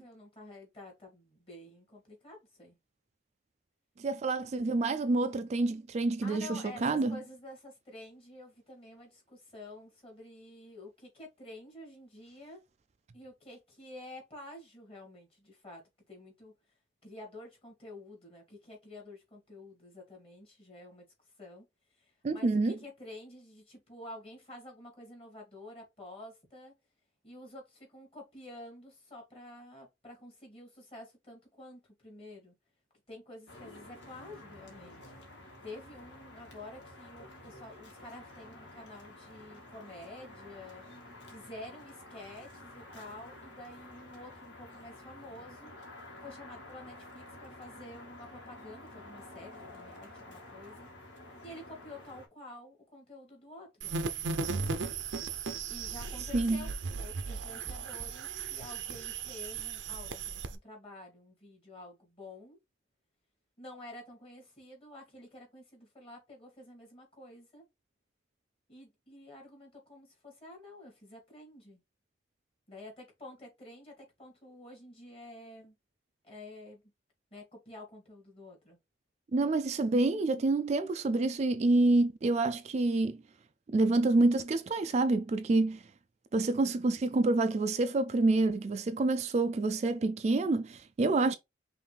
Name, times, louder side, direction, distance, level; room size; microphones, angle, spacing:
voice 1, 0.0-2.8 6.2-12.6 13.1-15.8 16.1-16.5 17.0-21.0 21.4-21.7 22.0-26.7 27.2-32.5 33.1-35.1 35.6-40.8 41.3-45.7 46.2-50.9 51.4-53.9 55.7-62.6 63.6-67.6 68.7-71.8 72.7-75.8 76.2-76.8 77.3-78.8, left 1 dB, 30° left, 2.4 m, -49 dB
voice 2, 4.0-7.2 22.2-22.8 56.3-56.6 79.3-83.2 83.7-85.8 86.3-91.4, right 2 dB, 35° right, 0.3 m, -27 dB
sound 1, 33.5-52.3, left 2 dB, 75° left, 1.6 m, -51 dB
sound 2, 53.8-60.6, right 4 dB, 85° right, 0.6 m, -36 dB
5.6 x 2.6 x 3.3 m
head